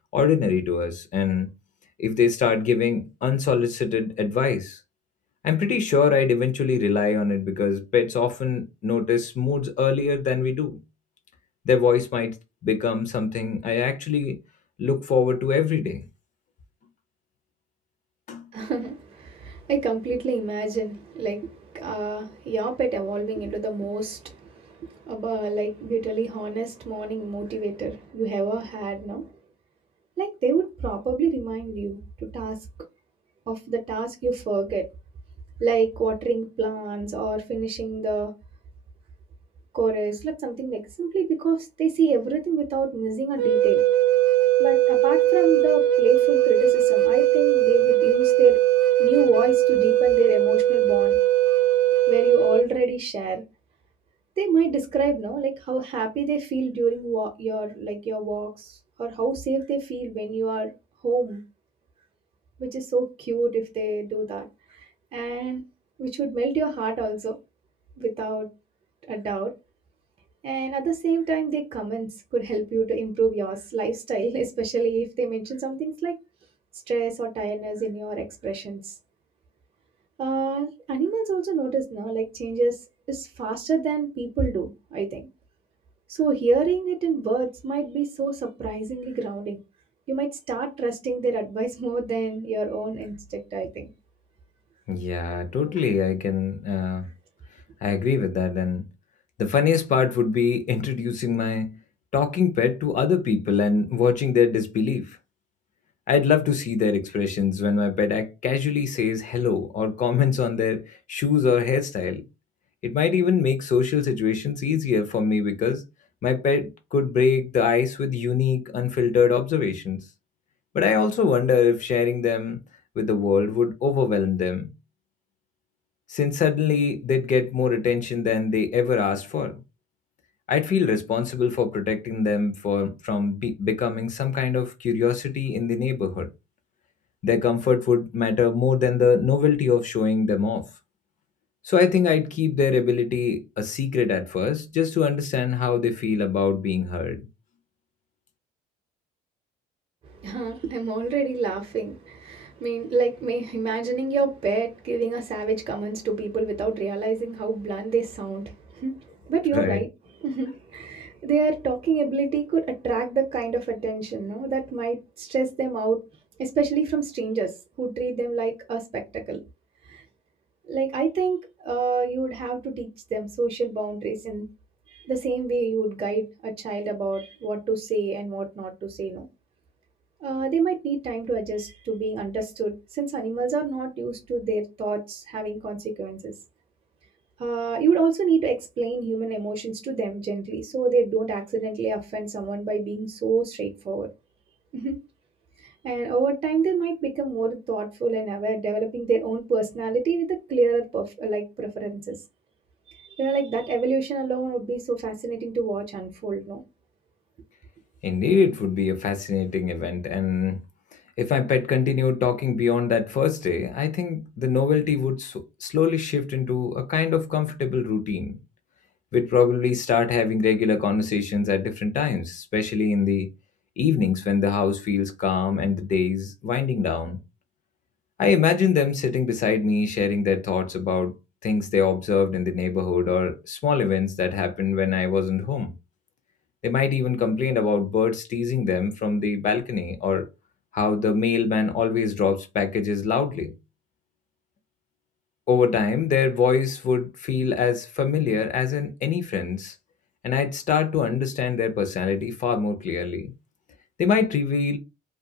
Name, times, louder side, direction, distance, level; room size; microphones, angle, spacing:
voice 1, 0.1-1.5 2.0-4.8 5.4-10.8 11.7-12.4 12.6-14.4 14.8-16.0 18.3-18.5 94.9-97.1 97.8-98.9 99.4-101.8 102.1-105.1 106.1-112.2 112.8-115.8 116.2-120.0 120.7-122.6 123.0-124.7 126.1-129.6 130.5-136.3 137.2-140.7 141.6-147.2 159.5-159.8 208.0-210.6 211.2-218.4 219.1-223.3 223.8-227.2 228.2-231.1 231.4-235.7 236.6-240.3 240.7-243.5 245.5-249.7 250.2-253.3 254.0-254.8, left 6 dB, 50° left, 0.6 m, -23 dB
voice 2, 18.5-29.3 30.2-32.0 32.3-32.6 33.5-34.9 35.6-38.3 39.7-43.8 44.6-48.6 49.0-51.2 52.1-53.4 54.4-60.8 61.0-61.4 62.6-64.5 65.1-65.6 66.0-67.4 68.0-68.5 69.1-69.5 70.4-76.2 76.9-78.9 80.2-82.8 83.1-85.3 86.1-89.6 90.1-93.9 150.2-158.9 159.3-159.9 160.2-166.0 166.4-169.4 169.9-170.0 170.7-174.4 174.9-179.3 180.2-186.3 187.4-194.1 194.7-195.0 195.6-202.2 203.0-206.6, right 4 dB, 35° right, 0.6 m, -27 dB
Wind instrument woodwind instrument, 43.4-52.7, right 14 dB, 85° right, 0.4 m, -19 dB
2.3 x 2.3 x 2.7 m
cardioid pair, 110°, 17 cm